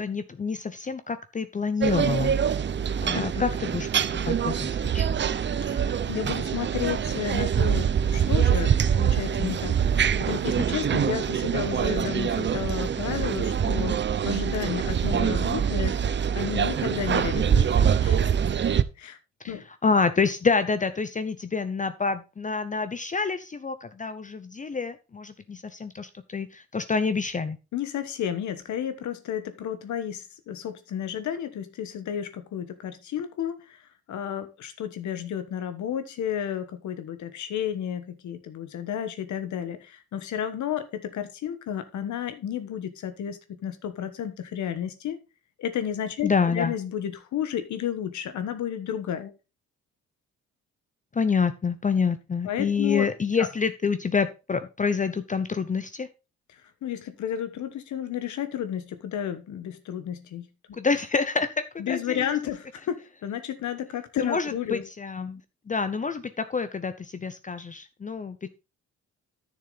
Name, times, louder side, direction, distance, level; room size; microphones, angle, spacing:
voice 1, 0.0-2.4 3.0-5.1 19.4-19.5 19.8-27.6 46.2-46.7 51.1-56.1 60.7-62.3 64.2-65.4 65.7-68.5, left 5 dB, 25° left, 0.7 m, -27 dB
sound 1, 1.8-18.8, right 8 dB, 40° right, 0.7 m, -24 dB
voice 2, 3.1-3.5 5.6-16.1 16.3-18.2 19.0-19.2 19.5-19.6 27.7-45.2 45.6-49.3 52.4-53.1 53.4-53.5 56.5-60.5 61.8-64.9, left 9 dB, 70° left, 1.3 m, -32 dB
10.0 x 6.8 x 4.0 m
cardioid pair, 90°, 30 cm